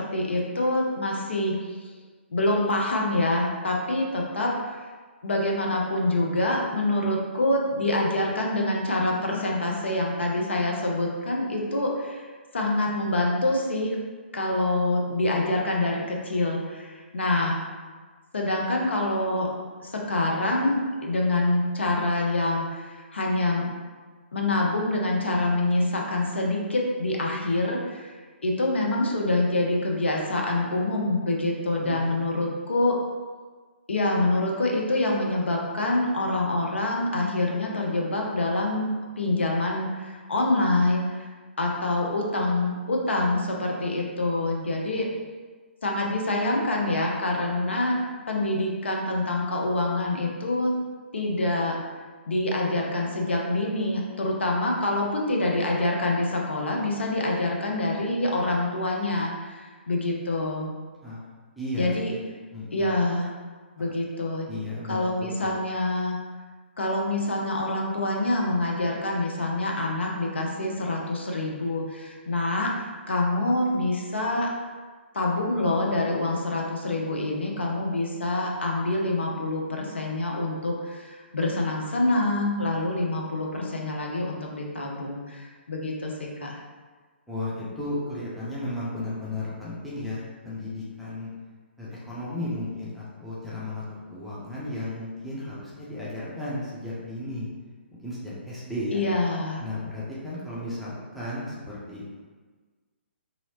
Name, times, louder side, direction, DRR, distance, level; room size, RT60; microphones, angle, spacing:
voice 1, 0.0-1.9 2.3-4.9 5.2-12.2 12.5-14.0 14.3-17.6 18.3-19.5 19.8-23.6 24.3-28.1 28.4-33.0 33.9-38.9 39.2-41.3 41.6-45.1 45.8-48.0 48.3-50.7 51.1-51.8 52.3-60.7 61.8-62.1 62.7-63.3 63.8-64.5 64.8-66.2 66.8-74.5 75.1-86.6 98.9-99.6, left 2 dB, 65° left, -1 dB, 0.6 m, -26 dB
voice 2, 31.8-32.5 61.0-61.2 61.6-62.2 62.5-62.9 63.8-63.9 64.5-65.5 87.3-91.3 91.8-97.5 98.0-99.0 99.6-102.2, left 1 dB, ahead, -10 dB, 0.6 m, -34 dB
2.9 x 2.7 x 2.8 m, 1.4 s
figure-of-eight pair, 130°, 6 cm